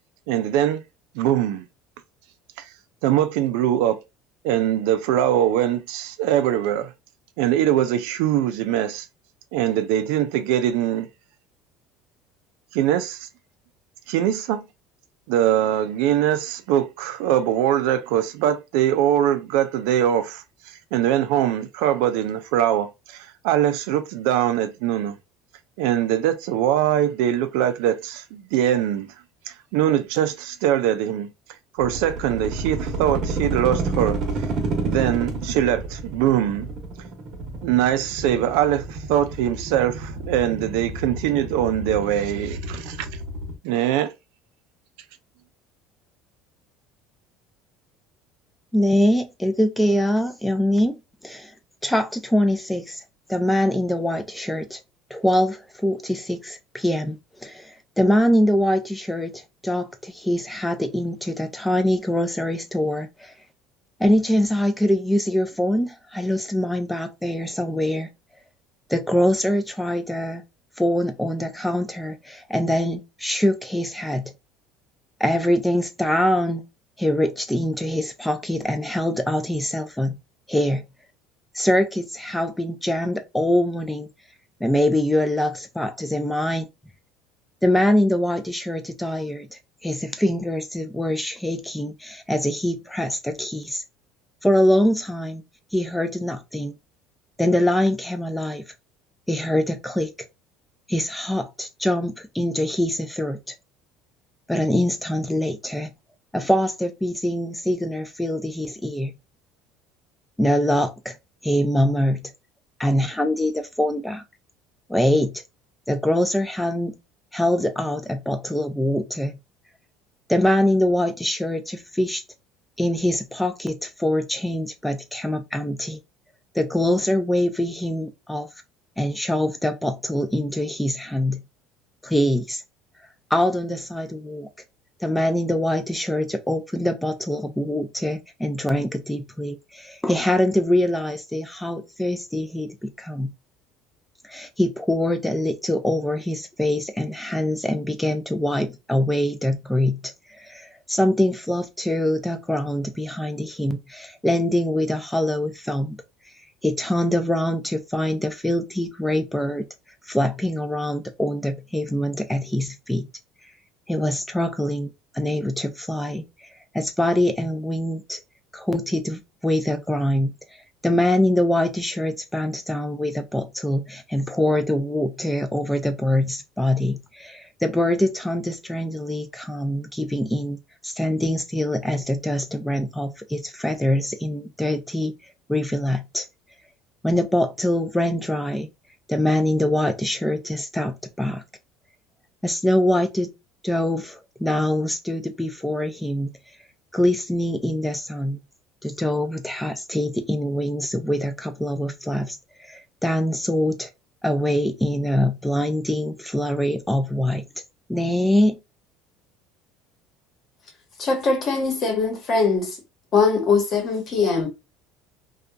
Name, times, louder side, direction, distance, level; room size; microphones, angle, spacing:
voice 1, 0.3-0.8 1.1-1.6 2.6-2.7 3.0-4.0 4.4-6.9 7.4-9.1 9.5-11.1 12.7-13.3 14.1-14.6 15.3-25.2 25.8-29.1 29.5-31.3 31.7-34.2 34.8-36.7 37.6-43.1 43.6-44.1, right 11 dB, 80° right, 0.4 m, -22 dB
sound 1, 31.8-43.5, right 3 dB, 45° right, 0.9 m, -30 dB
voice 2, 48.7-51.0 51.2-51.5 51.8-53.0 53.3-54.8 55.1-63.3 64.0-68.1 68.9-70.4 70.8-74.3 75.2-76.6 77.0-80.2 80.5-80.8 81.5-84.1 84.6-86.7 87.6-89.5 89.8-93.8 94.4-95.4 95.7-96.7 97.4-98.6 99.3-100.1 100.9-103.4 104.5-105.9 106.3-109.1 110.4-111.1 111.4-112.3 112.8-114.2 114.9-115.4 115.9-117.0 117.3-119.3 120.3-122.2 122.8-126.0 126.6-128.5 129.0-131.4 132.0-132.6 133.3-134.5 135.0-143.3 144.3-150.1 150.4-156.0 156.6-159.7 160.1-163.1 163.9-166.3 166.7-168.2 168.5-170.3 170.8-180.6 180.8-185.2 185.5-186.3 187.0-188.7 189.1-191.4 192.4-193.3 193.6-196.3 196.9-198.4 198.8-202.4 202.7-203.9 204.2-207.5 207.9-208.6, left 1 dB, 5° left, 0.4 m, -23 dB
voice 3, 211.0-212.8 213.1-214.5, left 4 dB, 40° left, 1.0 m, -21 dB
2.8 x 2.3 x 2.2 m
cardioid pair, 140°, 0 cm